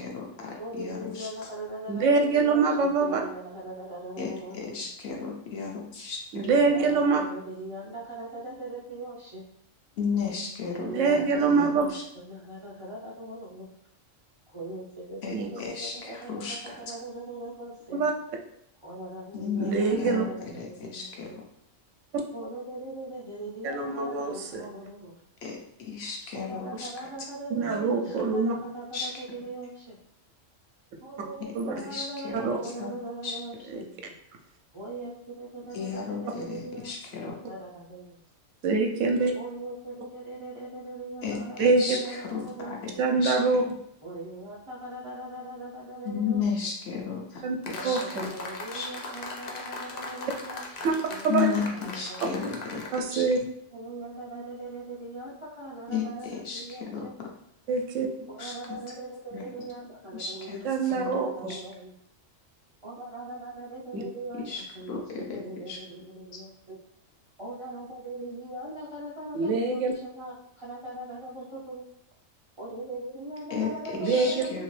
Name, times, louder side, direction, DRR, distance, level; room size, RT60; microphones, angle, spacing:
voice 1, 0.0-1.3 4.2-6.5 10.0-11.2 11.5-12.0 15.2-16.8 19.3-21.3 25.4-26.9 27.6-27.7 28.1-28.2 28.9-29.1 31.8-32.9 33.2-33.4 35.7-37.4 41.2-43.4 46.0-48.2 48.7-48.9 51.3-52.8 53.1-53.2 55.9-56.1 56.4-57.1 58.4-58.8 59.3-59.4 60.2-60.6 60.9-61.1 61.5-61.6 64.4-65.4 65.7-65.8 73.5-74.6, left 6 dB, 60° left, 0 dB, 0.9 m, -34 dB
voice 2, 0.6-4.8 6.6-9.5 10.6-13.7 14.5-18.0 18.8-21.4 22.3-25.2 26.3-30.0 31.0-34.0 34.7-38.2 39.3-43.0 44.0-46.4 47.6-52.5 53.7-57.1 58.3-62.0 62.8-66.8 67.4-71.8 72.6-74.6, right 1 dB, 40° right, -7 dB, 0.4 m, -40 dB
voice 3, 1.9-3.2 6.3-7.2 10.8-11.9 15.3-15.5 17.9-18.1 19.6-20.2 22.1-22.2 23.6-24.7 27.5-28.5 31.5-31.7 32.3-32.6 33.7-34.1 38.6-39.3 41.6-41.8 43.0-43.6 47.4-47.6 47.8-48.3 50.8-50.9 51.2-51.5 52.9-53.4 57.7-58.1 60.6-61.5 63.9-64.0 69.3-69.9 73.9-74.4, right 4 dB, 75° right, 3 dB, 0.9 m, -24 dB
sound 1, 47.6-53.0, left 2 dB, 85° left, 0.3 m, -39 dB
2.9 x 2.8 x 3.1 m, 0.73 s
omnidirectional pair, 1.3 m